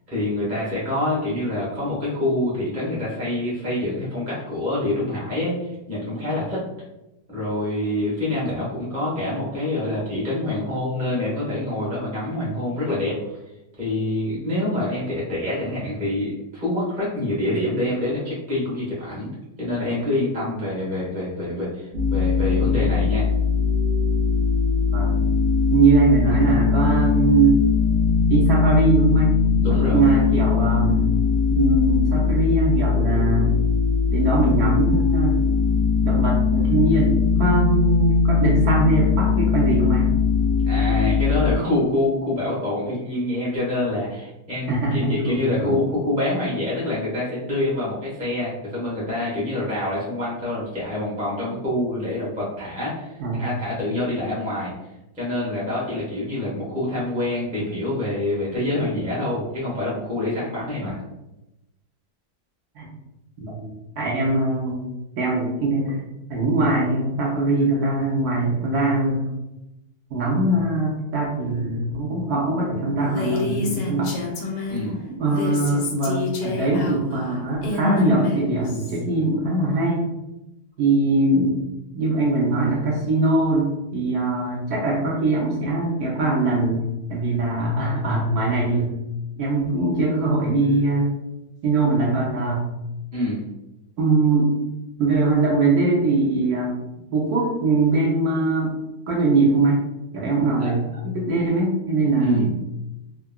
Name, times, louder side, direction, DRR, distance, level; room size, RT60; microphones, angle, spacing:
voice 1, 0.1-6.6 7.3-13.2 13.8-19.3 19.6-23.3 29.6-30.0 40.6-54.7 55.2-61.0 74.7-75.0 93.1-93.4 100.6-100.8 102.1-102.5, left 1 dB, 10° right, -7 dB, 0.6 m, -26 dB
sound 1, 21.9-41.6, left 5 dB, 85° right, 1.3 m, -20 dB
voice 2, 25.7-27.6 28.3-29.4 29.7-31.1 31.5-33.5 34.1-35.4 36.0-40.1 44.7-45.8 53.2-53.6 60.8-61.0 62.8-62.9 63.4-64.8 65.2-66.0 66.3-69.3 70.1-74.2 75.2-80.1 80.8-81.6 81.9-86.8 87.1-88.9 89.4-91.1 91.6-92.6 94.0-94.5 95.0-96.7 97.1-98.8 99.1-99.8 100.1-102.5, right 2 dB, 70° right, -4 dB, 1.0 m, -21 dB
Female speech woman speaking, 73.0-74.9 75.2-79.0, left 2 dB, 75° left, 1.2 m, -28 dB
3.6 x 2.1 x 2.2 m, 0.94 s
omnidirectional pair, 1.9 m